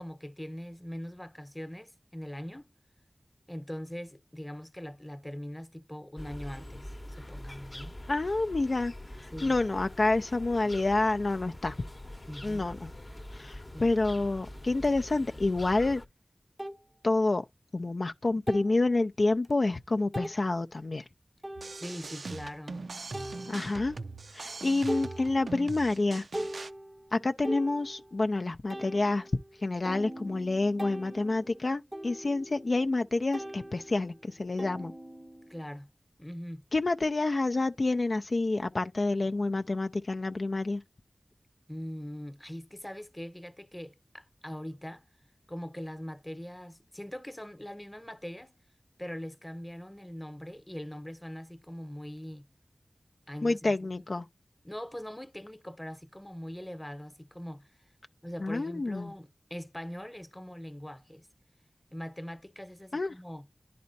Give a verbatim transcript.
como que tienes menos vacaciones en el año, entonces digamos que la, la terminas tipo un año antes, supongamos, ¿no? Ah, mira. Sí. No, no, acá esa modalidad no, no está. Ujú, No, no. sí. Pero qué interesante. Igual todo como más comprimido en el tiempo es como pesado también. Sí, sí, claro. Ajá. Y mm, en la primaria, acá tenemos, bueno, las materias generales como lengua y matemática y ciencia, y hay materias especiales que se le llaman. Claro. Ujú. ¿Qué materias allá tienen así, aparte de lengua y matemática en la primaria? Mm, ay, es que sabes qué, fíjate que a- ahorita como que las materias, siento que son las mismas materias, pero les cambiaron el nombre y el nombre suena así como muy, ay, no Muy sé, así como, técnico. no, pues no muy técnico, pero así como muy elevado, así como, o sea, por Ah, ejemplo, español es como lenguajes, matemáticas es así ah, como,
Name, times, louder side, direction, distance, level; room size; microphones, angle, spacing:
voice 1, 0.0-2.7 3.5-7.9 9.3-9.6 12.3-12.7 13.7-13.9 21.7-22.9 35.5-35.9 36.2-36.6 41.7-45.1 45.5-48.6 49.0-52.5 53.3-54.0 54.6-57.8 58.2-61.3 61.9-63.5, equal, 15° left, 0.9 m, -42 dB
Suburban atmos birds trees kids, 6.2-16.1, left 1 dB, 35° left, 0.8 m, -44 dB
voice 2, 8.1-11.8 12.4-12.9 13.3-16.0 17.0-17.4 17.7-21.0 23.5-24.0 24.3-26.3 27.1-29.3 29.6-34.9 36.7-40.8 53.4-54.3 58.4-59.1 62.9-63.1, left 2 dB, 60° left, 0.4 m, -28 dB
sound 1, 16.6-16.8 18.5-18.9 19.4-19.5 20.1-20.4 21.4-22.1 23.1-24.0 24.4-24.6 24.9-25.7 26.1-28.2 28.7-33.0 33.3-35.6, right 1 dB, 25° right, 0.6 m, -41 dB
sound 2, 21.6-26.7, right 3 dB, 80° right, 0.4 m, -41 dB
10.5 x 4.2 x 2.6 m
cardioid pair, 40°, 0 cm